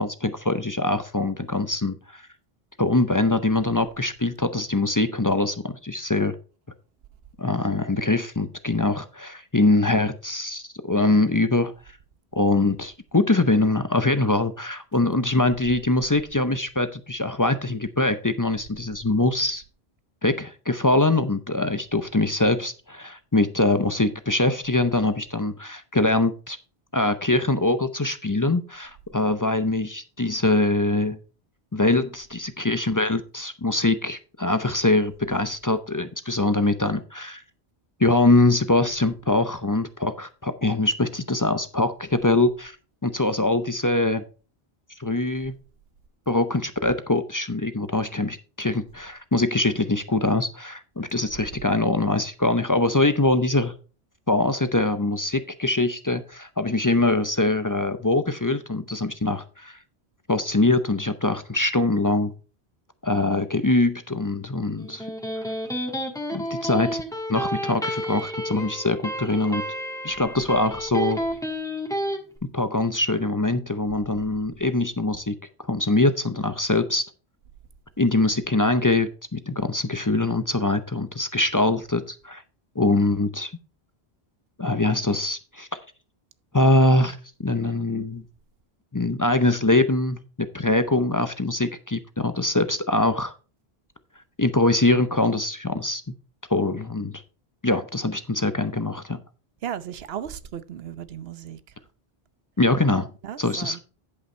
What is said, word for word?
als Pink Floyd natürlich auch von den ganzen Tonbändern, die man dann abgespielt hat. Also die Musik und alles war natürlich sehr äh, ein Begriff und ging auch in Herz ähm, über. Und gute Verbindungen, auf jeden Fall. Und, und ich meine, die, die Musik, die hat mich später natürlich auch weiterhin geprägt. Irgendwann ist dann dieses Muss weggefallen und äh, ich durfte mich selbst mit äh, Musik beschäftigen. Dann habe ich dann gelernt, äh, Kirchenorgel zu spielen, äh, weil mich diese Welt, diese Kirchenwelt, Musik einfach sehr begeistert hat, insbesondere mit einem Johann Sebastian Bach und Bach, Bach, ja, wie spricht sich das aus? Pachelbel und so, also all diese frühbarocken, spätgotischen irgendwo da, ich kenne mich kirchenmusikgeschichtlich nicht gut aus, ob ich das jetzt richtig einordne, weiß ich gar nicht, aber so irgendwo in dieser Phase der Musikgeschichte habe ich mich immer sehr äh, wohl gefühlt und das hat mich dann auch fasziniert und ich habe da auch stundenlang äh, geübt und, und die Zeit Nachmittage verbracht und so, kann mich sehr gut erinnern und ich glaube, das war auch so ein paar ganz schöne Momente, wo man dann eben nicht nur Musik konsumiert, sondern auch selbst in die Musik hineingeht mit den ganzen Gefühlen und so weiter und das gestaltet und äh, wie heißt das? Äh, ein, ein eigenes Leben, eine Prägung auf die Musik gibt, ja, das selbst auch improvisieren kann, das ist ganz toll und ja, das habe ich dann sehr gern gemacht, ja. Ja, sich ausdrücken über die Musik. Ja, genau, ja, so ist es.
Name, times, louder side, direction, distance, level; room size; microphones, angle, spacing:
voice 1, 0.0-2.2 2.8-6.3 7.4-11.7 12.4-19.6 20.2-26.6 26.9-31.2 31.7-37.4 38.0-42.8 43.0-44.2 45.0-45.5 46.3-53.7 54.3-59.8 60.3-62.3 63.0-65.0 66.3-67.0 67.3-69.6 70.0-71.2 72.4-75.3 75.7-77.0 78.0-82.4 82.8-83.5 84.6-85.7 86.5-88.2 88.9-93.3 94.4-96.0 96.5-97.1 97.6-99.2 102.6-103.1 103.4-103.8, left 2 dB, 25° left, 0.5 m, -23 dB
Electric guitar, 64.8-72.2, equal, 5° left, 1.5 m, -30 dB
voice 2, 99.6-101.6 103.2-103.8, right 9 dB, 70° right, 1.0 m, -35 dB
10.5 x 5.6 x 4.3 m
omnidirectional pair, 1.1 m